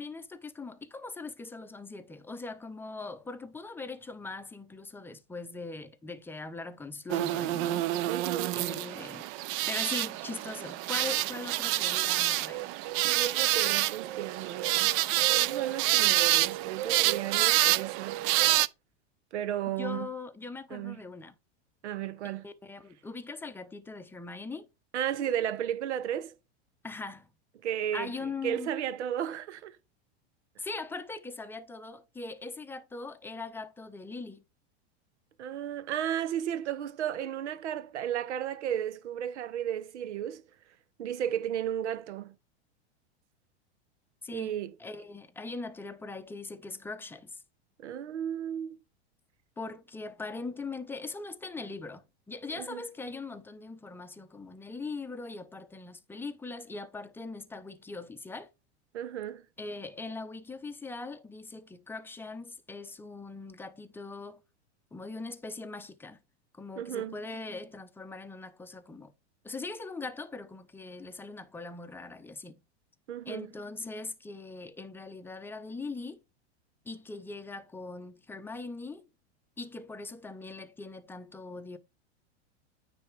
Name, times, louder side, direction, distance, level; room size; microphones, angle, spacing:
voice 1, 0.0-7.8 8.5-9.3 9.7-12.7 19.7-21.3 22.4-24.7 26.8-27.3 27.9-28.7 30.6-34.4 44.2-47.4 49.6-58.5 59.6-64.4 64.9-66.2 66.5-69.1 69.4-72.6 73.3-76.2 76.8-79.0 79.6-81.8, left 3 dB, 5° left, 0.6 m, -41 dB
sound 1, 7.1-18.7, right 16 dB, 40° right, 0.4 m, -27 dB
voice 2, 8.0-8.6 13.0-18.2 19.3-20.1 20.7-21.0 21.8-22.5 24.9-26.3 27.6-28.1 28.4-29.8 35.4-40.4 41.0-42.3 44.3-44.7 47.8-48.8 52.6-52.8 58.9-59.4 66.8-67.2 73.1-73.5, right 10 dB, 85° right, 0.9 m, -34 dB
9.3 x 3.5 x 4.6 m
supercardioid pair, 125°, 34 cm